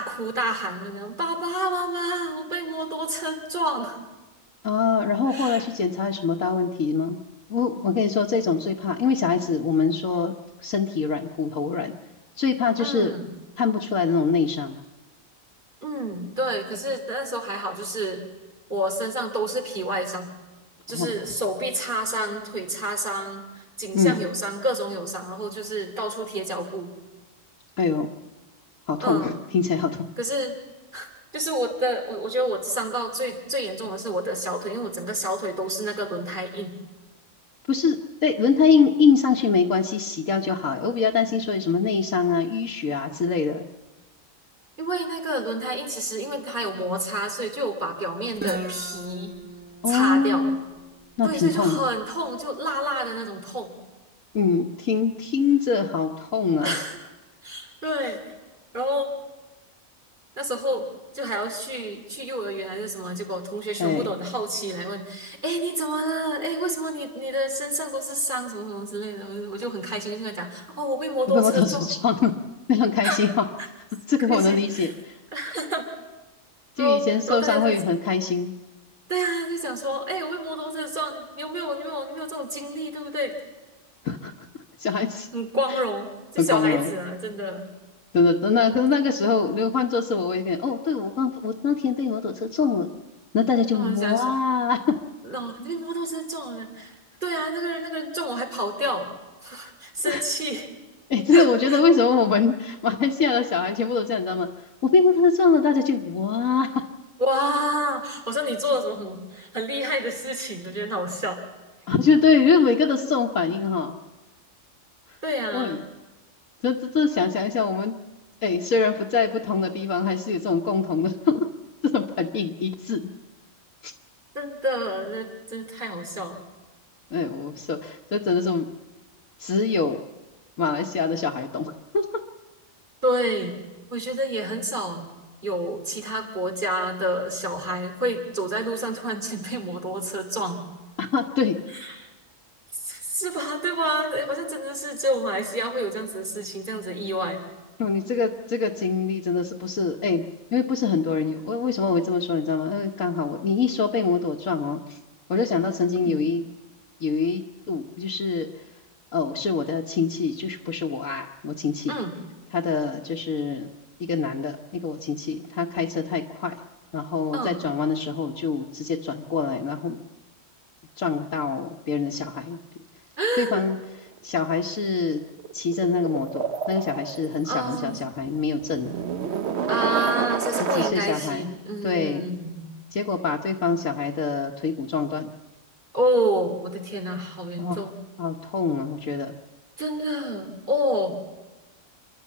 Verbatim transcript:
哭大喊的那种，爸爸妈妈，我被摩托车撞了。啊，然后后来去检查有什么大问题吗？我我跟你说，这种最怕，因为小孩子我们说身体软骨头软，最怕就是看不出来的那种内伤。嗯，对，可是那时候还好，就是我身上都是皮外伤，就是手臂擦伤、腿擦伤、颈项有伤、嗯、各种有伤，然后就是到处贴胶布。哎呦，好痛，嗯、听起来好痛。可是，就是我的，我我觉得我伤到最最严重的是我的小腿，因为我整个小腿都是那个轮胎印。不是，对，轮胎印印上去没关系，洗掉就好。我比较担心说有什么内伤啊、淤血啊之类的。因为那个轮胎印其实因为它有摩擦，所以就把表面的皮擦掉，哦、对，所以就很痛，就辣辣的那种痛。嗯，听听着好痛啊。对，然后那时候就还要去去幼儿园还是什么，结果同学全部都很好奇来问，哎、欸，你怎么了？哎、欸，为什么你你的身上都是伤，什么什么之类的？我就很开心，就跟他讲，哦，我被摩托车撞了，非常开心哈、哦，这个我能理解。就以前受伤会很开心。对啊，就想说，哎、欸，我被摩托车撞，你有没有你有没有你有这种经历，对不对？小孩子很光荣，就小孩子啊，真的。真的，那可是那个时候，如果换作是我，我会看，哦，对我刚我那天被摩托车撞了，那大家就会哇，哦，被摩托车撞了，对啊，那个人那个人撞我还跑掉，生气。哎，这个我觉得为什么我们马来西亚的小孩全部都这样，你知道吗？我被摩托车撞了，大家就哇哇，好像你做了什么很很厉害的事情，我觉得很好笑。就对，因为每个都是这种反应哈。对呀、啊。嗯这这这想想一下，我们哎，虽然不在不同的地方，还是有这种共同的这种反应一致。真的，那真的太好笑了。哎，我说这真的是只有马来西亚的小孩懂。对，我觉得也很少有其他国家的小孩会走在路上突然间被摩托车撞。啊，对。是吧？对吧？好像真的是只有马来西亚会有这样子的事情，这样子的意外。哦，你这个这个经历真的是不是哎，因为不是很多人有。为为什么我会这么说？你知道吗？因为刚好我你一说被摩托撞哦，我就想到曾经有一有一度就是哦是我的亲戚，就是不是我啊，我亲戚，嗯、他的就是一个男的，一个我亲戚，他开车太快，然后在转弯的时候就直接转过来，然后撞到别人的小孩。对方小孩是骑着那个摩托，那个小孩是很小很小小孩，没有证的。啊，这是不应该小孩，嗯、对，结果把对方小孩的腿骨撞断。哦，我的天哪，好严重，哦、好痛啊！我觉得。真的哦，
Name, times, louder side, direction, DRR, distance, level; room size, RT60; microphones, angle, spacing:
voice 1, 0.0-4.0 5.3-5.6 12.8-13.3 15.8-18.2 18.7-20.3 20.9-26.9 29.0-29.3 30.2-30.6 30.9-36.7 44.8-49.3 49.9-50.5 51.2-53.7 56.6-57.0 57.4-58.2 58.7-59.1 60.4-60.8 61.1-71.9 73.0-73.2 73.6-73.7 74.1-74.9 75.3-75.8 76.8-77.8 79.1-83.3 85.3-86.1 86.3-87.6 93.7-94.4 95.2-99.1 99.4-100.7 101.3-101.8 107.2-111.4 115.2-115.8 124.3-126.4 133.0-133.6 133.9-135.1 135.4-140.6 141.7-142.1 142.7-147.4 155.9-156.2 161.9-162.2 167.3-167.6 173.2-173.7 177.4-178.0 179.7-182.6 185.9-188.0 189.8-191.2, equal, 40° right, 4 dB, 3.2 m, -28 dB
voice 2, 4.6-7.2 7.5-10.3 10.6-11.9 12.4-13.1 13.6-14.8 20.9-21.1 23.9-24.2 27.8-28.1 28.9-30.1 37.7-43.7 49.8-50.6 51.2-51.8 54.3-56.8 63.8-64.1 71.3-72.3 72.7-73.4 74.1-75.2 76.8-78.5 84.0-84.3 84.8-85.3 85.7-85.8 86.4-86.9 88.1-92.9 93.3-94.9 100.0-100.2 101.1-104.5 104.8-106.8 111.9-114.0 115.5-115.8 116.6-117.9 118.4-121.5 121.8-123.0 123.8-123.9 127.1-128.6 129.4-130.0 130.6-132.1 141.0-141.5 147.8-150.2 150.5-155.0 155.3-156.4 157.0-157.4 157.7-158.5 159.1-161.9 162.5-163.7 164.1-166.6 166.9-170.0 171.0-172.6 173.4-173.8 174.2-175.2 175.5-178.9 180.6-181.5 181.8-182.2 182.9-185.3 187.6-187.8 188.2-189.3, left 5 dB, 80° left, 0 dB, 1.4 m, -23 dB
Guitar, 48.3-52.1, right 2 dB, 10° right, 0.7 m, -38 dB
sound 1, 174.1-174.2 174.4-180.9, right 7 dB, 60° right, 1.1 m, -29 dB
28.5 x 12.0 x 8.4 m, 1.2 s
omnidirectional pair, 1.4 m